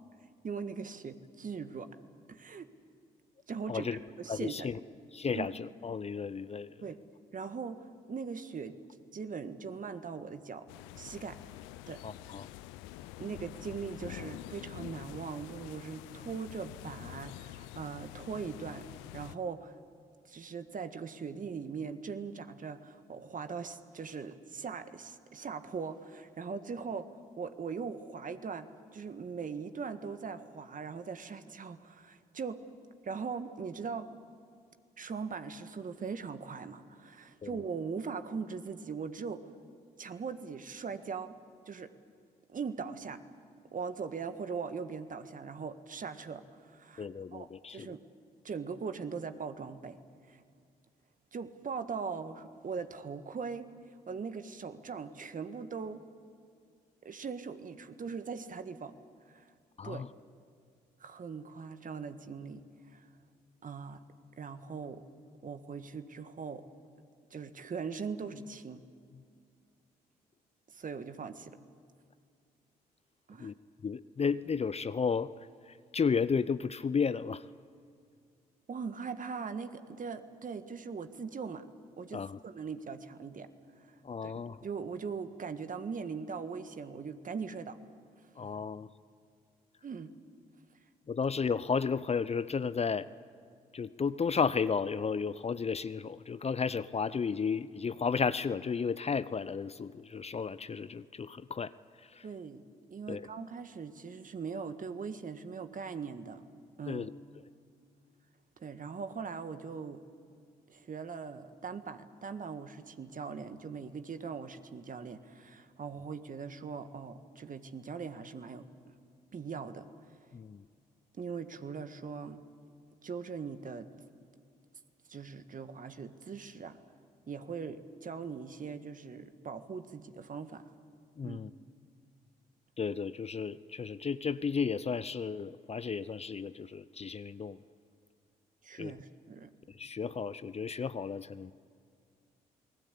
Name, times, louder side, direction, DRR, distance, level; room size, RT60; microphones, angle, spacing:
voice 1, 0.4-1.9 2.3-2.7 3.5-3.9 4.2-4.7 5.3-5.6 6.8-7.0 7.3-8.8 9.1-10.7 10.9-11.4 11.9-12.0 13.2-18.9 19.1-19.7 20.2-27.1 27.4-32.6 33.0-34.1 35.0-39.5 40.0-41.3 41.6-41.9 42.5-43.2 43.7-48.0 48.4-50.0 50.3-50.4 51.3-53.7 54.1-56.0 57.0-59.0 59.3-59.5 59.8-60.0 61.0-63.1 63.6-64.0 64.4-65.0 65.4-66.6 67.3-68.8 70.7-71.6 73.3-73.5 78.7-81.7 82.0-83.5 83.8-87.8 88.4-88.6 89.8-90.1 102.2-102.6 102.9-106.4 106.8-107.1 108.6-110.0 110.7-118.7 119.3-119.9 121.1-122.4 123.0-123.9 125.1-126.8 127.3-130.7 131.2-131.4 138.6-139.5, right 5 dB, 45° right, 9 dB, 1.7 m, -40 dB
voice 2, 3.7-4.0 4.3-4.8 5.1-6.8 12.0-12.5 37.4-37.6 47.0-47.9 59.8-60.1 73.4-73.5 73.8-75.3 75.7-77.5 82.1-82.4 84.0-84.6 88.4-88.9 91.1-93.1 93.7-101.7 102.0-102.3 103.1-103.3 106.9-107.1 120.3-120.6 131.2-131.5 132.8-137.6 138.8-138.9 139.7-141.5, left 5 dB, 35° left, 16 dB, 0.7 m, -33 dB
sound 1, 10.7-19.4, left 15 dB, 80° left, 0.7 m, -47 dB
28.5 x 20.0 x 8.5 m, 2.2 s
hypercardioid pair, 45°, 19 cm